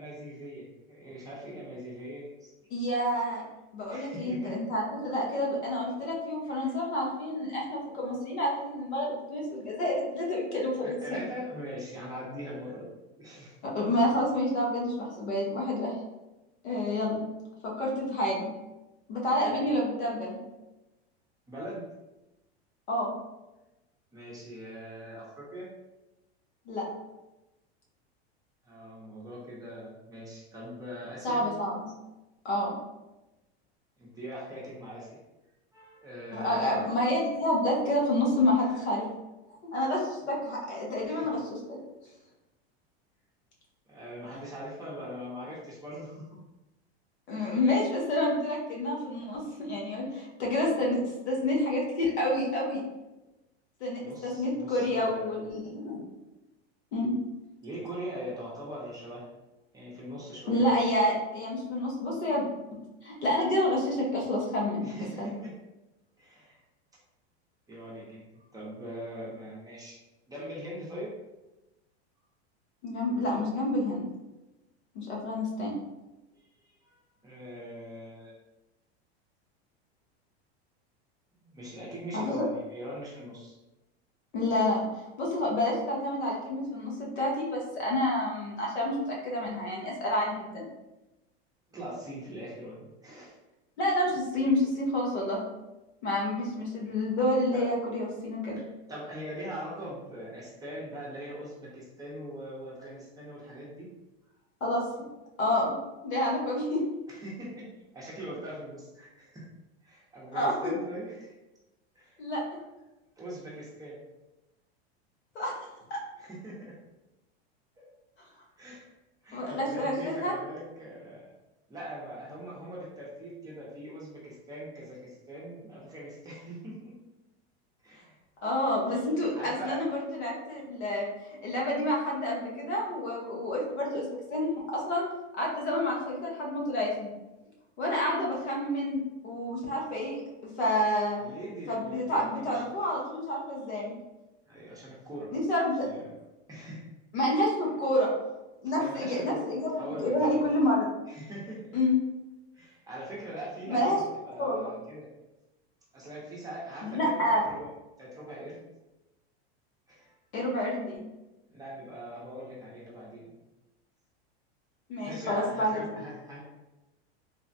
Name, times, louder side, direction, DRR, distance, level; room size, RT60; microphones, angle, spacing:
voice 1, 0.0-2.5 3.9-4.6 6.5-6.7 10.8-12.9 13.2-13.6 19.5-19.6 21.5-21.9 24.1-25.7 28.6-31.4 34.0-35.2 35.7-37.0 38.6-38.8 41.0-41.3 43.9-46.3 47.3-47.6 54.0-55.5 57.6-59.4 59.7-60.6 64.8-65.5 66.2-66.6 67.7-70.0 70.3-71.1 76.3-76.9 77.2-78.3 81.4-83.6 89.7-89.9 91.7-93.4 97.5-97.7 98.6-103.9 107.1-107.7 107.9-109.5 109.8-111.3 111.9-112.2 113.2-114.0 116.2-116.8 117.8-117.9 118.6-118.8 119.2-121.3 121.7-127.0 127.8-128.2 129.3-130.0 141.2-142.8 144.5-145.3 145.8-146.1 146.5-146.8 148.8-149.5 149.8-150.4 151.1-151.7 152.5-155.1 155.9-157.7 158.0-158.6 159.9-160.2 161.5-163.3 165.0-166.4, equal, 10° right, -5 dB, 0.6 m, -42 dB
voice 2, 2.7-3.4 3.7-11.2 13.6-15.9 16.6-17.3 17.6-18.5 19.1-20.4 22.9-23.1 26.7-26.9 31.2-31.8 32.4-32.7 36.3-39.1 39.7-41.8 47.3-51.0 51.3-52.8 53.8-56.0 56.9-57.2 60.5-64.8 65.2-65.3 72.8-74.1 74.9-75.7 82.1-82.5 84.3-84.8 85.2-90.7 93.8-95.4 96.0-98.6 104.6-104.8 105.4-105.7 106.0-106.8 110.3-110.5 112.2-112.4 115.3-115.5 115.9-116.0 119.3-120.3 128.4-135.0 135.3-137.1 137.8-141.2 141.7-143.9 145.3-145.9 147.1-148.1 148.6-150.9 151.7-152.0 153.7-154.0 154.4-154.6 156.8-157.4 160.3-161.0 164.9-166.0, left 1 dB, 85° left, -2 dB, 1.1 m, -29 dB
3.3 x 2.0 x 2.6 m, 1.0 s
supercardioid pair, 120°, 32 cm